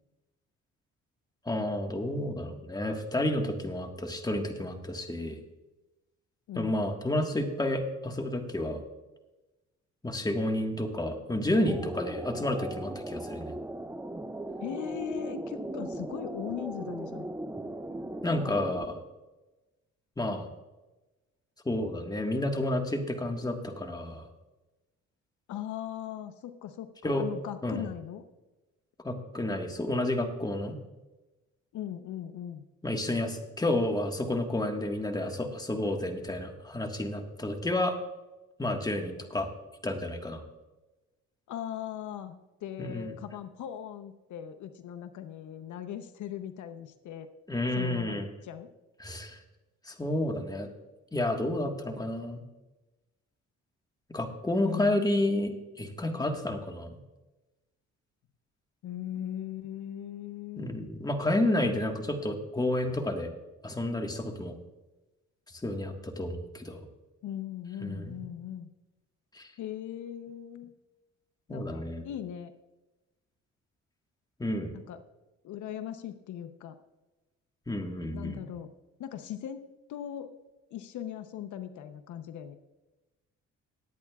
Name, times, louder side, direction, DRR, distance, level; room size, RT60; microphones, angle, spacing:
voice 1, 1.4-5.4 6.5-8.8 10.0-13.5 18.2-19.0 20.2-20.5 21.6-24.3 27.0-27.3 27.6-27.9 29.0-30.8 32.8-38.0 38.6-39.5 39.8-40.4 42.8-43.1 47.5-48.2 49.0-49.4 49.9-50.7 51.1-52.4 54.1-56.9 60.6-63.3 63.6-64.5 65.6-66.8 67.8-68.2 69.3-69.5 71.5-72.0 74.4-74.7 77.7-78.4, left 1 dB, 15° left, 4 dB, 1.5 m, -30 dB
voice 2, 6.5-6.8 14.6-17.3 25.5-28.2 31.7-32.6 41.5-47.3 47.7-48.7 54.6-55.0 58.8-60.9 67.2-68.7 69.6-70.7 71.5-72.5 74.7-75.0 75.4-76.8 78.1-78.7 79.0-80.3 80.7-82.6, left 10 dB, 75° left, 8 dB, 0.8 m, -39 dB
sound 1, 11.7-18.9, right 1 dB, 10° right, 0.6 m, -38 dB
20.0 x 8.5 x 2.4 m, 1.1 s
cardioid pair, 90°, 30 cm